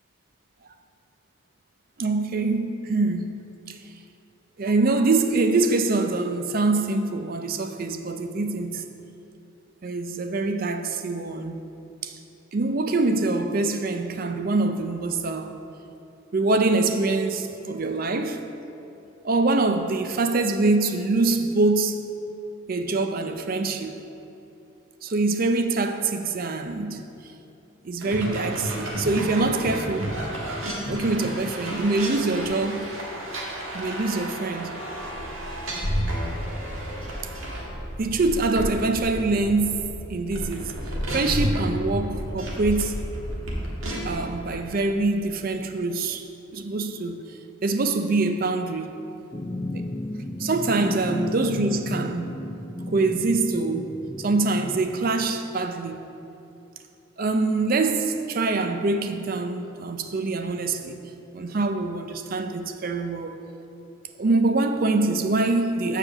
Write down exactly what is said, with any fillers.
Okay. I know this eh, this question um, sounds simple on the surface, but it isn't. It's a very dicey one. You know, working with your best friend can be one of the most uh, rewarding experience of your life, or one of the fastest way to lose both a job and a friendship. So it's very tactics and it's very dicey. So if you're not careful working with your boyfriend, you may lose your job, you may lose your friend. The truth adult eventually learns in this is friendship and work operate um, by very different rules. You're supposed to there's supposed to be a boundary. Sometimes um, those rules can coexist or sometimes they clash badly. Um, let's try and break it down um, slowly and honestly on how we understand it very well. Number one point is why the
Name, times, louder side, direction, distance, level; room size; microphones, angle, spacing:
voice 1, 2.0-3.4 3.7-3.8 4.6-8.9 9.8-11.6 12.0-12.2 12.5-15.6 16.3-18.4 19.2-22.0 22.7-24.0 25.0-27.0 27.8-30.1 30.9-32.9 33.7-34.8 38.0-39.8 40.1-40.8 41.1-43.0 44.0-46.3 46.5-47.2 47.6-49.0 49.7-49.9 50.4-52.4 52.9-53.9 54.2-56.0 57.2-61.0 61.3-63.4 64.2-66.0, right 3 dB, 45° right, 0.4 m, -24 dB
sound 1, 28.0-44.2, equal, 75° right, 1.4 m, -31 dB
sound 2, 49.3-55.1, left 1 dB, 20° left, 0.4 m, -33 dB
7.1 x 4.9 x 6.6 m
head